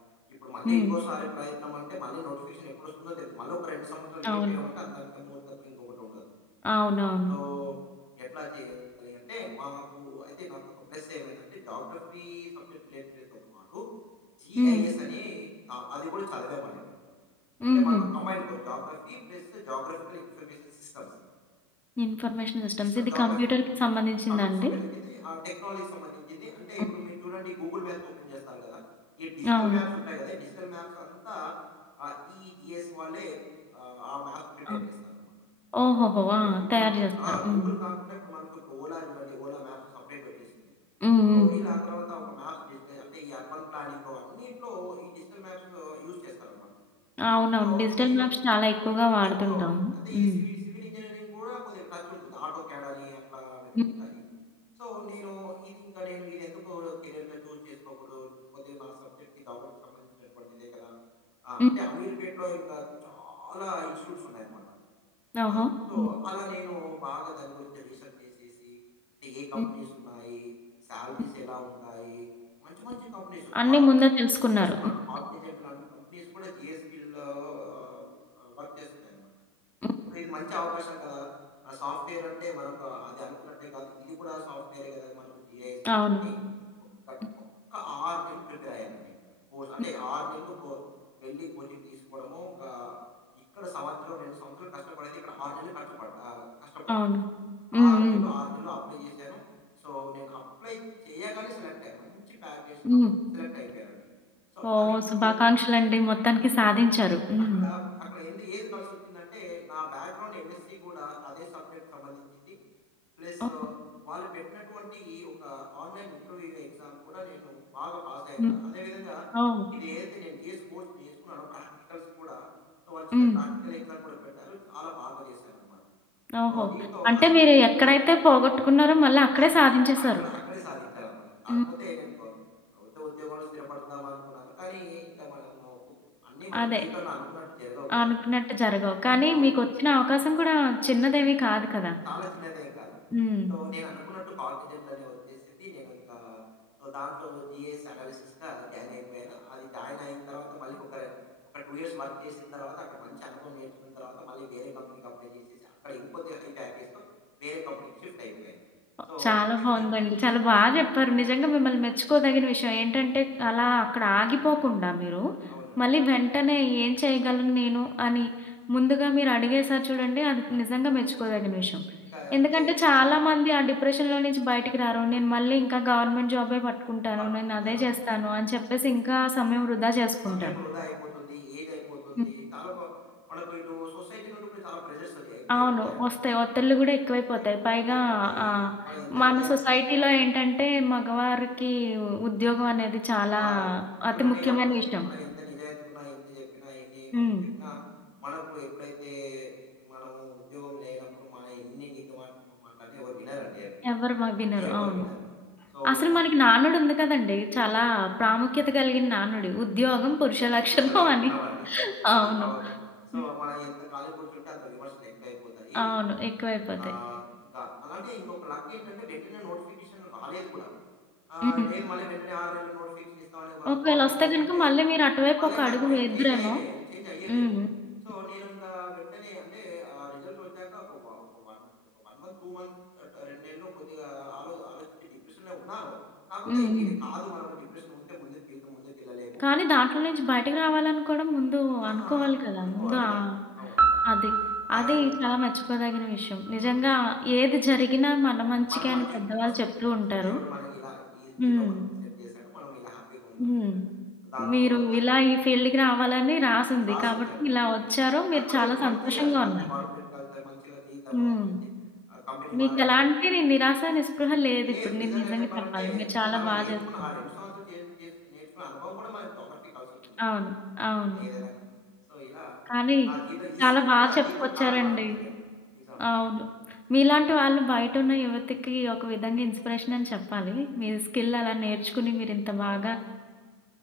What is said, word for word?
ఇప్పుడు మళ్ళీ హ్మ్. ఇంకోసారి ప్రయత్నం అంటే మళ్ళీ నోటిఫికేషన్ ఎప్పుడొస్తుందో తెలీదు. మళ్ళీ ఒక రెండు సంవత్సరాలు వెయిట్ అవును. చేయమంటే అంత అంత మూర్ఖత ఇంకొకటుండదు. అవునవును. సో, ఎట్లా చేయాలి అంటే మాకు అయితే నాకొక ప్లస్ ఏమైందంటే జాగ్రఫీ సబ్జెక్ట్ రిలేటెడ్‌తో పాటు హ్మ్. జీఐఎస్ అని ఆహ్, అది కూడా చదివామండి మేము. అంటే హుహు. మనకు combined course geography plus geographical information systems. Information systems. So, ఇది జాగ్రఫీ కంప్యూటర్‌కి ఆ! సంబంధించిందా అండి? సంబంధించింది. ఆ టెక్నాలజీకి సంబంధించింది. అంటే హ్మ్. ఇప్పుడు మీరు చూడండి గూగుల్ మ్యాప్స్ ఓపెన్ చేస్తారు గదా! ఈ డిజిటల్ అవును. మ్యాప్స్ ఉంటాయి గదా! ఈ డిజిటల్ మ్యాప్స్ అంతా ఆహ్, ఈ జీఎస్ వాళ్ళే ఆహ్, ఆ మ్యాప్స్ ఆ! ప్రిపేర్ చేస్తారనమాట. ఓహోహో! ఆ! ఇప్పుడు ఇప్పుడు తయారు గూగుల్ ఆ! చేస్తారు. హ్మ్. గూగుల్ కాకుండా ఇప్పుడు మనకు ఇప్పుడు ఓలా చూడండి. ఓలా మ్యాప్స్ సెపరేట్‌గా వచ్చేసింది. హ్మ్. సో, హ్మ్. ఇలా తర్వాత ఒక మ్యాప్స్ డిజిటల్ అంటే ఈ అర్బన్ ప్లానింగ్‌లో అన్నిట్లో ఈ డిజిటల్ మ్యాప్స్ యూజ్ చేస్తారనమాట. సో, అవునవును. డిజిటల్ నేను మ్యాప్స్ చాలా ఎక్కువగా ఎక్కువ వాడుతుంటాము. వాడతాం. అయితే ఈ హ్మ్. సివి సివిల్ ఇంజినీరింగ్ గూడా కొద్దిగా టచ్ ఉంటుంది. ఆటో క్యాడ్ అని అట్లా అవన్నీ హ్మ్. ఉంటాయి. సో, నేను ఇది ఇంకా నేను ఇదెందుకు కెరియర్‌గా చూజ్ చేసుకోకూడదు. కొద్దిగా నా సబ్జెక్ట్‌కి జాగ్రఫీకి సంబంధించినటువంటిదే కదా! ఆహ్, హ్మ్. అంటే అమీర్‌పేట్‌లో ఇంకా చాలా ఇన్‌స్టిట్యూట్స్ ఉన్నాయన్నమాట. ఆ! ఓహో! సో, హ్మ్. అలా నేను బాగా దాని గురించి రీసెర్చ్ చేసేసి, అంటే ఏ హ్మ్. కంపెనీస్ ఉన్నాయి, సాలరీస్ ఎలా ఉంటాయి, మంచి మంచి కంపెనీస్ అన్నీ కాగ్ ముందే తెలుసుకున్నారు. తెలుసుకున్నాను. కాగ్నిజెంట్ లాంటి కంపెనీస్ కూడా జీఎస్ ఫీల్డ్‌లో ఆహ్, వర్క్ చేస్తున్నాయన్నమాట. హ్మ్. సో, ఇది మంచి అవకాశం కదా! ఆ సాఫ్ట్‌వేర్ అంటే మనకు అది అనుకున్నట్టే కాదు. ఇది కూడా సాఫ్ట్‌వేరే కదా! మనకు జీఐఎస్ కూడా అవును. అని ఒక గట్ ఒక్క ఆరు నెలలు ప్రిపేర్ అయ్యానండి. కోర్స్ అంటే హ్మ్. ఆరు నెలలు కో వెళ్లి కోచింగ్ తీసుకోవడము. ఇంకా ఇక్కడ సంవత్సరం, రెండు సంవత్సరాలు కష్టపడైతే ఇక్కడ ఆరు నెలలు కష్టపడ్డ ఆహ్, కష్టపడ్డాను. అవును. హ్మ్. ఆరు హ్మ్. నెలలు, ఆరు నెలలు అప్లై చేశాను. సో, నేను అప్లై చేయగానే సెలెక్ట్ అయ్యాను. మంచి ప్యాకేజ్‌తో హ్మ్. సెలెక్ట్ అయిపోయానండి. సో, ఓహ్! దానికి ముందు శుభాకాంక్షలండి. మొత్తానికి సాధించారు. హ్మ్. అక్కడ, అక్కడ ఎందు ఏది కలిసొచ్చిందంటే, నా బ్యాక్‌గ్రౌండ్ ఎంఎస్‌సి కూడా అదే సబ్జెక్ట్ సంబంధించింది. ప్లస్ ఓహ్! వాళ్ళు పెట్టినటువంటి ఒక ఆన్‌లైన్ ఇంటర్వ్యూ ఎగ్జామ్ కూడా నేను బాగా పాస్ అయ్యాను. హ్మ్. అదే విధంగా ఓహ్! ఇది ఏదైతే నేను జీఎస్ కోర్స్ నేర్చుకున్నానో ప్రాక్టికల్స్ కూడా సో, వాళ్ళు చిన్న హ్మ్. ప్రాక్టికల్ ఎగ్జామ్ కూడా పెట్టారు. చాలా బాగా చేశానన్నమాట. సో, ఓహో! దీంతో అంటే అద్ మీరు ఎక్కడైతే పోగొట్టుకున్నారో మళ్ళీ అక్కడే సాధించేసారు. అక్కడ అక్కడే సాధించానన్నమాట. హ్మ్. కాకపోతే నేను కొ ప్రభుత్వ ఉద్యోగంలో స్థిరపడదాం అనుకున్నాను. కానీ ఇక మనము కు అన్నీ మన అదే. జీవితంలో అనుకున్నట్టు జరగవు కదా! అనుకున్నట్టు జరగవు. కానీ సో మీకొచ్చిన అవకాశం కూడా చిన్నదేమి కాదు కదా! చాలా చిన్నదేం కాదు. హ్మ్. సో, నేను అనుకున్నట్టు కాగ్నిజెంట్‌లోనే వచ్చేసింది. నేను ఇంకా సో, దాంట్లో జీఎస్ అనాలిసిస్‌గా జాయిన్ అయిపోయాను. అది జాయిన్ అయిన తర్వాత మళ్ళీ ఒక ఒక రెండు ఇయర్స్ వర్క్ చేసిన తర్వాత అక్కడ మంచి అనుభవం నేర్చుకున్న తర్వాత మళ్ళీ వేరే కంపెనీకి అప్లై చేసేసి అక్కడ ఇంకొద్దిగా హై ప్యాకేజ్‌తో వేరే కంపెనీకి షిఫ్ట్ అయిపోయాను. సో, చాలా అయితే బావుందండి. చాలా బా జెప్పారు. నిజంగా మిమ్మల్ని మెచ్చుకోదగిన విషయం ఏంటంటే, అలా అక్కడ ఆగిపోకుండా మీరు, అవునండి. మళ్ళీ వెంటనే ఏం చేయగలను నేను అని ముందుగా మీరు అడిగేసారు చూడండి, అది నిజంగా మెచ్చుకోదగిన విషయం. ఇంకా అంటే ఎందుకంటే చాలామంది ఆ డిప్రెషన్‌లో నుంచి బయటికి రారు. నేను మళ్ళీ ఇంకా గవర్నమెంట్ జాబే పట్టుకుంటాను. నేను అదే పట్టుకుంటారు. చేస్తాను అని చెప్పేసి ఇంకా సమయం వృధా సమయం చేసుకుంటారు. వృధా అయిపోతుంది. ఏజ్ హ్మ్. అయిపోతుంది. చాలా మ మనకు ఇటు సొసైటీ నుండి కూడా చాలా ప్రెషర్స్ అవును. ఎక్కువైపోతాయండి. వస్తాయి. ఒత్తిళ్ళు గూడా ఎక్కువైపోతాయి. పైగా ఎక్కువైపోతాయి. ఆహ్, మనం ఎంత మన డిజైన్ సొసైటీలో ఏంటంటే మగవారికి ఉద్యోగం అనేది చాలా ఆ! అతి చూడండి ముఖ్యమైన అప్పుడు విషయం. మనం ఎంత నిజాయితీగున్నా, ఎంత చెప్పినా, ఎన్ని మంచి హ్మ్. చెప్పినా, మనకు ఎప్పుడైతే మనము ఉద్యోగం లేనప్పుడు మన ఎన్ని నీతి మాటలు మాటలన్నా ఎవరు వినరండి అవి. ఎవరు మ వినరు. ఎవరు అవును. వినరు. సో అసలు మనకి నానుడుంది కదండీ! చాలా ప్రాముఖ్యత కలిగిన నానుడి. ఉద్యోగం పురుష పురుష లక్షణం అని. లక్షణం అని. అవును. అవును. సో, హ్మ్. మనం ఎంత ఖాళీగా కూర్చుంటే అంత విమర్శలు ఎక్కువైపోతాయి. అవును. ఎక్కువైపోతాయి. ఆహ్, ఇంకా అలాగే ఇంకొక లక్ ఏంటంటే వెంటనే నోటిఫికేషన్ రాలేదు కూడా. ఆహ్, హ్మ్. లేదు మళ్ళీ వెంటనే ఆరు నెలల్లో నోటిఫికేషన్ ఇస్తామని వాళ్ళు కాల్ ఒకవేళొస్తే గనుక చేస్తుంటే మళ్ళీ మీరు మళ్ళీ అటువైపు ఒక అడుగు అటువైపు చేంజ్ వేద్దురేమో. అయ్యేదే చేంజ్ అయ్యేదేమో. హ్మ్. సో, నేను ఇంకా వెంటనే అంటే ఆ రిజల్ట్ వచ్చాక ఒక వ ఒక 1 ఒక 1 మంత్, రెండు మంత్ ఆహ్, రెండు నెలలు కొద్దిగా ఆలో ఆలోచించి డిప్రెషన్‌లో ఉన్నాను. కాకపోతే హ్మ్. ఇంక హ్మ్. ఇది కాదు మనము డిప్రెషన్ ఉంటే ముందుకు జీవితం ముందుకెళ్ళలేము. కానీ దాంట్లో నుంచి బయటకి రావాలని కూడా ముందు ఆ! అనుకోవాలి కదా! ముందు అనుకోవాలి కదా! ఆహ్, అవును. అది. అది అలాగే చాలా మెచ్చుకోదగిన విషయం. నిజంగా ఏది జరిగినా మన మన మంచికే అని మంచికి పెద్దవాళ్ళు వస్తుంది. చెప్తూ ఉంటారు. దేవుడు మనకి ఇలా ఈ స్థితిలో హ్మ్. మనల్ని సెట్ చేసాడు. మనం ఇలా హ్యాపీగా ఉందాం. హ్మ్. దాంతో మీరు పాటు ఇలా ఈ ఫీల్డ్‌కి రావాలని రాసుంది. కాబట్టి రాసుందండి. ఇలా వచ్చారు. మీరు కాకపోతే చాలా మంచి అది సంతోషంగా మంచి ఉన్నారు. కార్పొరేట్ కల్చర్, మంచిగా జీతాలు, ఆ హ్మ్. మంచి ఆహ్, కంపెనీ వాళ్ళ మీకెలాంటి నిరాశ, నిస్పృహ లేదు లేదిప్పుడు. నేను నిజంగా నిజంగా చెప్పాలంటే, చెప్పాలి. మీరు చాలా మనం బా నేర్చుకున్న ఆ చేస్తున్నారు. రెండు సంవత్సరాలు చేస్ చేస్ నేర్చుకున్న అనుభవం కూడా మనకు జాగ్రఫీ కలిసొచ్చింది నిజంగా. అవును. అవును. ఏదైనా కానీ. సో, ఇలా కానీ నా జీవితం ఈ చాలా బా స్కిల్ నా జీవితంలో చాలా చెప్పుకొచ్చారండి. మార్చిందండి. నిజమండి. అవును. మీలాంటి వాళ్ళు బయటున్న యువతకి ఒక విధంగా ఇన్‌స్పిరేషన్ అని చెప్పాలి. మీ స్కిల్ అలా నేర్చుకుని మీరింత బాగా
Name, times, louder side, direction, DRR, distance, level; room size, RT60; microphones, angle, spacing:
voice 1, 0.4-6.2 7.3-7.8 8.2-10.6 10.9-12.5 12.8-13.9 14.4-16.9 17.6-21.1 22.8-23.4 24.3-28.8 29.2-31.5 32.0-33.4 33.7-35.3 36.4-40.7 41.3-46.7 47.6-48.3 49.2-49.7 50.0-54.2 54.8-58.3 58.5-58.9 59.5-61.0 61.4-64.6 65.5-68.8 69.2-70.5 70.9-72.3 72.6-73.9 74.5-79.3 80.1-81.3 81.6-85.8 86.2-86.3 87.1-87.2 87.7-89.2 89.5-90.8 91.2-93.0 93.5-96.9 97.7-99.4 99.8-100.8 101.0-103.0 103.3-104.0 104.6-104.9 105.2-105.3 107.5-111.6 111.9-112.5 113.2-113.7 114.0-119.2 119.7-122.5 122.9-125.8 126.5-127.3 129.4-129.5 130.0-132.3 132.7-138.1 139.2-139.5 142.0-142.9 143.5-146.4 146.8-151.1 151.5-156.9 157.4-158.6 159.1-159.4 159.8-159.9 165.5-165.8 172.1-173.2 177.2-177.9 180.3-182.9 183.3-186.1 187.8-189.5 193.3-197.8 198.2-203.8 204.5-205.2 205.7-206.0 210.7-211.7 212.0-212.7 213.1-215.9 216.7-217.2 217.5-220.7 221.3-224.7 225.4-227.6 228.0-231.7 232.0-234.8 235.2-236.0 236.3-239.4 241.8-243.8 244.7-245.1 246.5-246.8 248.7-249.0 249.4-249.7 250.2-251.8 252.2-253.6 254.2-255.0 256.9-257.4 257.7-257.8 258.3-261.5 262.1-263.0 264.6-270.4 271.1-271.5 272.1-272.6 273.1-275.3 275.8-276.0 282.6-283.0, left 3 dB, 90° left, -1 dB, 7.2 m, -40 dB
voice 2, 4.2-4.6 6.6-7.3 14.6-14.9 17.6-18.1 22.0-24.7 29.4-29.8 34.7-34.8 35.7-37.7 41.0-41.5 47.2-50.5 53.7-53.8 61.6-61.7 65.3-65.7 65.9-66.1 69.5-69.6 73.5-74.8 85.8-86.2 96.9-97.2 97.7-98.2 102.8-103.1 104.6-107.6 113.4-113.5 118.4-118.5 119.3-119.7 123.1-123.4 126.3-126.7 127.0-130.2 131.5-131.6 136.5-136.8 137.9-142.0 143.1-143.5 159.2-165.3 165.8-171.8 172.3-180.6 182.2-182.3 185.5-188.7 189.1-195.1 197.1-197.5 203.8-205.0 205.8-211.3 211.7-212.5 213.1-213.2 215.7-216.9 221.4-221.7 223.7-226.6 227.3-227.7 236.5-236.9 239.4-243.4 244.0-244.4 244.7-250.4 251.4-251.8 253.4-253.8 254.4-259.7 261.1-261.6 262.5-265.5 265.7-267.1 270.2-271.3 272.7-273.1 273.6-275.2 276.0-276.5 276.9-283.0, left 3 dB, 10° left, 6 dB, 2.7 m, -24 dB
Piano, 243.8-246.6, right 4 dB, 15° right, 3.1 m, -27 dB
30.0 x 15.5 x 6.5 m, 1.5 s
hypercardioid pair, 105°, 15 cm